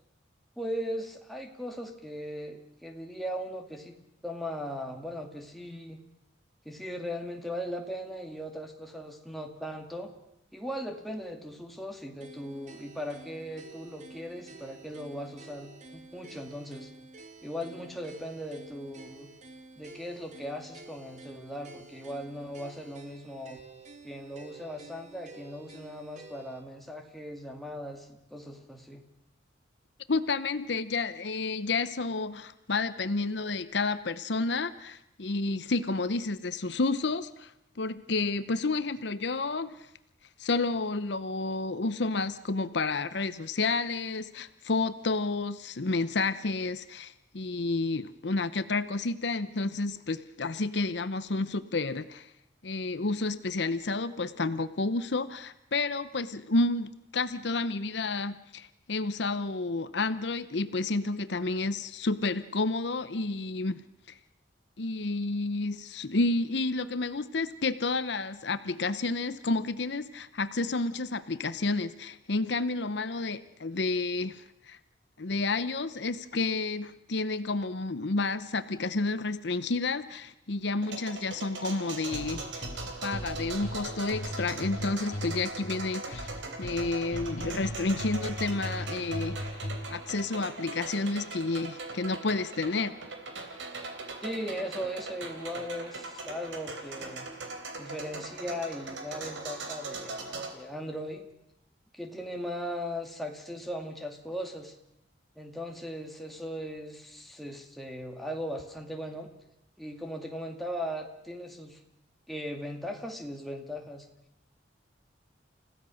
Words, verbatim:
Pues hay cosas que, que diría uno que sí toma, bueno, que sí, que sí realmente vale la pena y otras cosas no tanto. Igual depende de tus usos y de tu, y para qué tú lo quieres y para qué lo vas a usar mucho. Entonces, igual mucho depende de tu, de qué es lo que haces con el celular, porque igual no va a ser lo mismo quien lo use bastante a quien lo use nada más para mensajes, llamadas y cosas así. Justamente, ya, eh, ya eso va dependiendo de cada persona y sí, como dices, de sus usos, porque pues un ejemplo, yo solo lo uso más como para redes sociales, fotos, mensajes y una que otra cosita, entonces pues así que digamos un súper eh, uso especializado, pues tampoco uso, pero pues mm, casi toda mi vida he usado Android y pues siento que también es súper cómodo y, y, y, y lo que me gusta es que todas las aplicaciones, como que tienes acceso a muchas aplicaciones. En cambio, lo malo de, de, de iOS es que tiene como más aplicaciones restringidas y ya muchas ya son como de paga, de un costo extra. Entonces, pues ya aquí viene eh, restringiendo el tema eh, acceso a aplicaciones que, que no puedes tener. Sí, eso, eso igual es algo que diferencia y da ventaja de, de Android, que tiene más acceso a muchas cosas. Entonces, eso es este, algo bastante bueno. Y como te comentaba, tiene sus eh, ventajas y desventajas.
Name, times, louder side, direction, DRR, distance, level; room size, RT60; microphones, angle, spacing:
voice 1, 0.6-3.9 4.2-6.0 6.6-10.1 10.5-16.9 17.4-19.3 19.8-23.6 24.0-29.0 94.2-97.3 97.8-101.3 101.9-104.7 105.4-109.3 109.8-111.8 112.3-114.1, equal, ahead, 2 dB, 2.3 m, -38 dB
sound 1, 12.2-26.6, right 3 dB, 40° right, 2.1 m, -50 dB
voice 2, 30.1-39.9 40.4-52.3 52.6-63.8 64.1-64.2 64.8-74.8 75.2-82.7 83.0-86.3 86.6-89.6 89.9-92.9, left 3 dB, 65° left, 13 dB, 0.8 m, -30 dB
sound 2, 80.8-100.5, right 3 dB, 80° right, 3.4 m, -40 dB
sound 3, 82.1-90.0, left 1 dB, 45° left, 4.6 m, -38 dB
29.5 x 16.0 x 6.4 m, 0.82 s
head